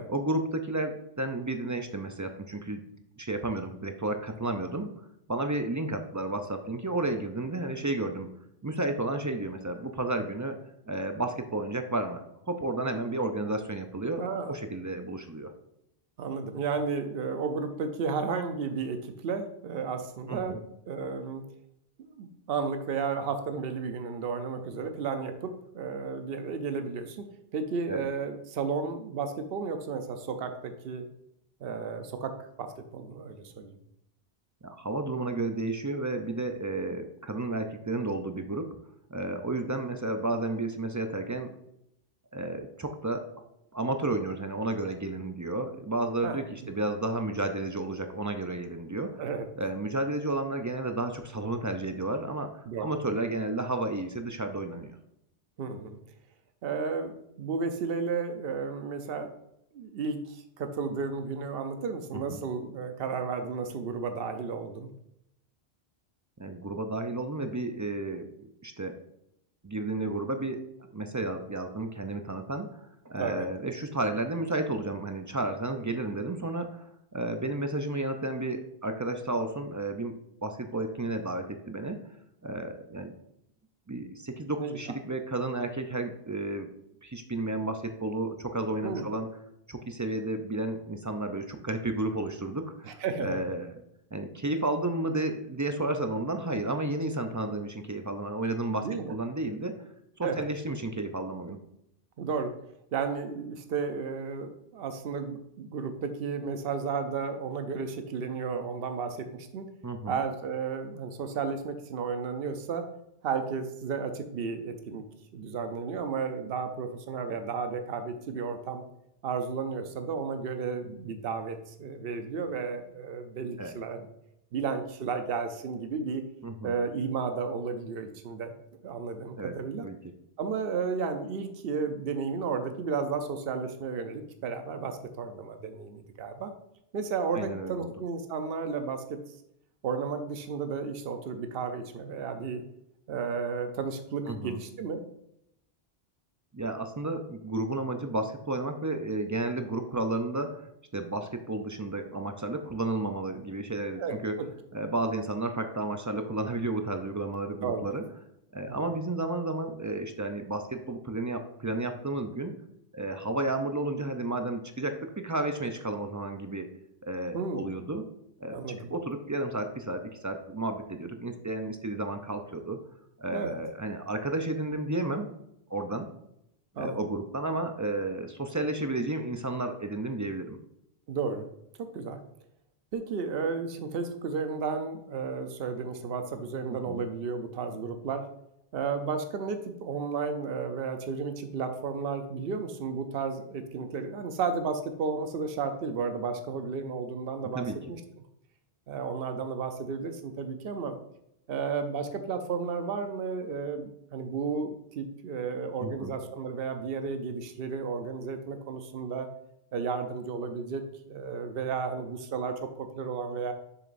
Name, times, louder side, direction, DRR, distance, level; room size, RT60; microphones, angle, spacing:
voice 1, 0.1-2.8 3.2-4.9 5.3-8.3 8.6-10.6 10.9-15.5 20.3-20.6 27.9-28.0 34.6-38.7 39.1-41.5 42.3-43.2 43.7-49.2 49.6-55.0 62.1-62.4 66.4-68.3 68.6-69.0 69.6-70.6 70.9-72.7 73.0-76.8 77.1-82.0 82.4-83.1 83.9-86.7 87.0-89.3 89.7-92.9 93.2-93.8 94.1-99.7 100.2-101.6 109.8-110.2 123.6-123.7 126.4-126.8 129.4-129.5 129.8-129.9 137.3-137.9 144.3-144.6 146.5-150.7 150.9-154.4 154.7-158.0 158.5-162.5 162.9-166.7 167.0-168.0 168.4-168.6 168.9-172.8 173.2-175.3 175.7-176.1 176.8-180.6 186.9-187.0 197.5-197.8 205.8-206.1, right 2 dB, 25° right, 6 dB, 0.4 m, -32 dB
voice 2, 14.2-14.6 16.2-20.6 20.9-21.4 22.0-27.2 27.5-31.1 31.6-32.3 32.6-33.7 46.2-46.4 49.2-49.5 52.7-52.9 55.6-56.0 56.6-57.1 57.4-59.3 59.7-64.9 73.2-73.5 84.6-84.8 88.8-89.1 92.9-93.5 98.8-99.1 100.2-100.4 102.2-102.5 102.9-109.7 110.1-112.9 113.2-115.0 115.3-118.8 119.2-124.1 124.5-126.2 126.6-128.5 128.8-129.9 130.4-136.5 136.9-139.2 139.8-142.6 143.1-145.0 154.0-154.5 157.6-157.9 158.7-158.8 167.3-167.9 168.5-168.9 173.3-173.5 176.8-177.0 181.1-181.5 181.8-182.2 182.9-188.2 188.7-198.0 198.9-201.0 201.5-209.3 209.7-210.8 211.1-213.5, right 5 dB, 70° right, 7 dB, 0.9 m, -33 dB
7.0 x 6.9 x 2.6 m, 0.79 s
omnidirectional pair, 1.1 m